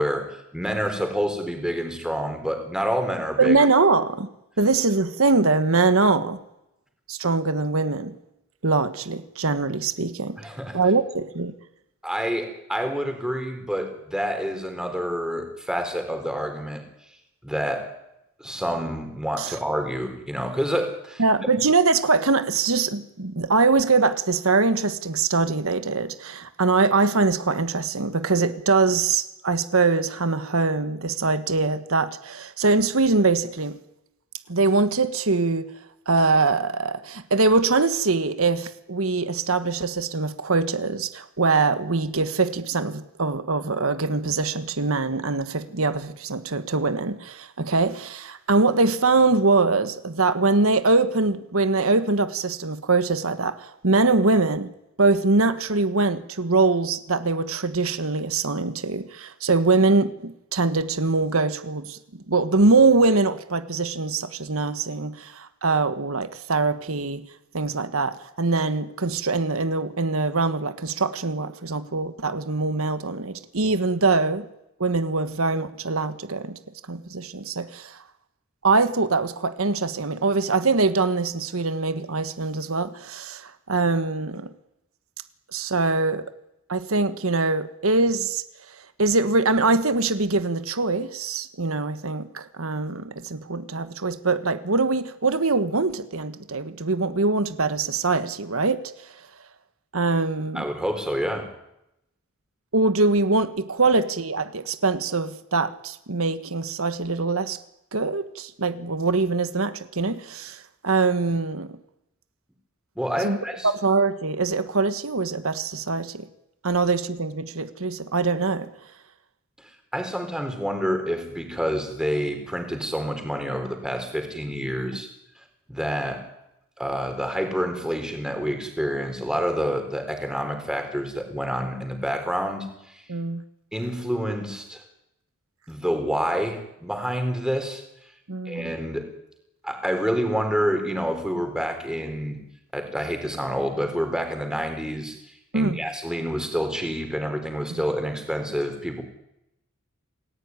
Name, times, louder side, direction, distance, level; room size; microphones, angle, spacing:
voice 1, 0.0-3.6 10.4-10.8 12.0-16.8 17.4-17.9 18.4-21.2 100.5-101.5 113.0-113.7 119.9-125.1 125.7-126.2 126.8-132.7 133.7-134.8 135.7-137.8 138.5-139.1 139.6-142.4 142.7-145.2 145.5-149.0, equal, 5° right, 4.1 m, -28 dB
voice 2, 3.4-4.3 4.6-6.4 7.1-8.1 8.6-10.4 10.7-11.5 19.4-19.6 21.2-33.8 34.5-35.7 36.1-54.7 55.0-62.0 62.3-67.2 67.5-74.5 74.8-76.6 76.9-78.0 78.6-84.5 85.5-86.3 86.7-88.4 89.0-98.8 99.9-100.6 102.7-107.6 107.9-111.8 113.2-113.4 113.6-116.3 116.6-118.7 133.1-133.4 138.3-138.7 145.5-145.8 147.7-147.8, right 3 dB, 80° right, 1.4 m, -23 dB
28.5 x 19.0 x 9.7 m
head